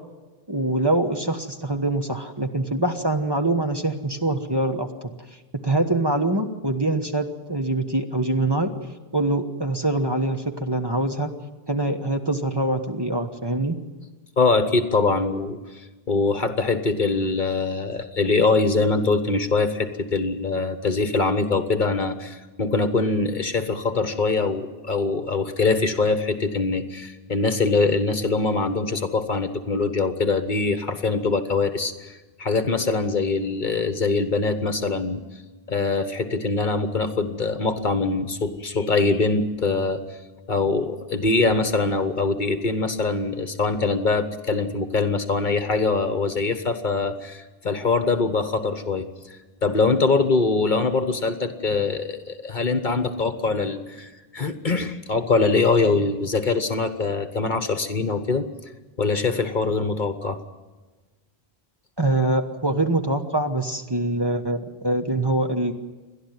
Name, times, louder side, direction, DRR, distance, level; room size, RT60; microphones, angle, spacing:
voice 1, 0.5-5.1 5.6-8.7 9.1-11.3 11.7-13.8 62.0-65.8, right 2 dB, 25° right, 4 dB, 1.3 m, -24 dB
voice 2, 14.4-15.6 16.1-35.2 35.7-40.0 40.5-58.5 59.0-60.4, left 3 dB, 50° left, 9 dB, 1.4 m, -23 dB
29.5 x 11.5 x 9.4 m, 1.3 s
omnidirectional pair, 1.1 m